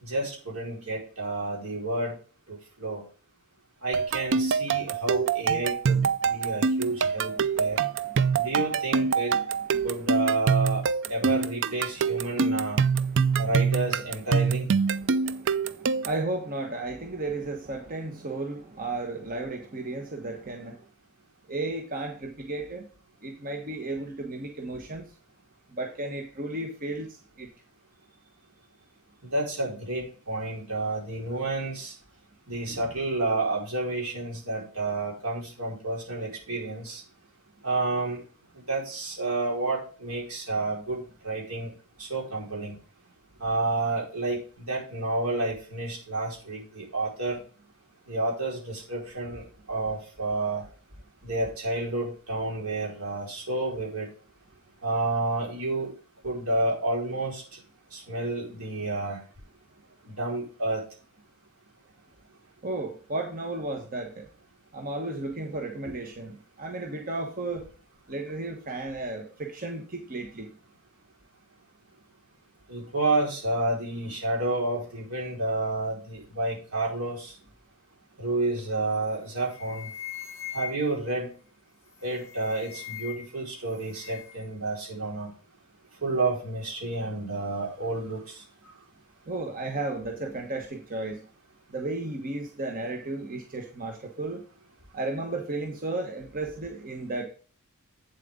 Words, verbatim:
just couldn't get uh, the word to flow. I can see how A I could be a huge help there. Do you think it could uh, ever replace human uh, writers entirely? I hope not. I think there is a certain soul or lived experience that can A I can't replicate it. It might be able to mimic emotions, but can it truly feels it? That's a great point. Uh, the nuance, the subtle uh, observations that uh, comes from personal experience. Um, that's uh, what makes uh, good writing so compelling. Uh, like that novel I finished last week, the author, the author's description of uh, their childhood town were uh, so vivid. Uh, you could uh, almost smell the uh, dump earth. Oh, what novel was that? I'm always looking for recommendation. I'm in a bit of a literary fan uh, fiction kick lately. It was uh, The Shadow of the Wind uh, the, by Carlos Ruiz uh, Zafon. Have you read it? Uh, it's beautiful story set in Barcelona, full of mystery and uh, old books. Oh, I have. That's a fantastic choice. The way he weaves the narrative is just masterful. I remember feeling so impressed in that.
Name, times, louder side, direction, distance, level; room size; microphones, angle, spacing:
voice 1, 0.0-2.1 2.5-3.0 3.8-7.8 8.4-9.4 9.8-10.8 11.1-12.8 13.4-14.7 29.2-31.9 32.5-37.0 37.6-38.2 38.7-41.7 42.0-42.8 43.4-47.4 48.1-50.6 51.2-54.1 54.8-55.9 56.2-57.6 57.9-59.2 60.0-60.8 72.7-77.3 78.2-79.9 80.5-81.3 82.0-85.3 86.0-88.4, right 2 dB, 85° right, 4.9 m, -30 dB
sound 1, 3.9-16.2, right 5 dB, 60° right, 0.5 m, -25 dB
voice 2, 6.8-8.5 9.7-10.1 12.2-12.5 12.9-13.5 14.9-20.8 21.5-22.9 23.2-25.1 25.7-27.5 62.6-64.3 64.7-67.7 68.1-70.5 89.3-91.2 91.7-94.4 94.9-97.2, right 2 dB, 40° right, 1.2 m, -34 dB
sound 2, 78.9-79.2 79.5-81.1 81.9-83.4 83.7-84.5, left 10 dB, 15° left, 2.1 m, -41 dB
8.4 x 7.5 x 3.8 m
head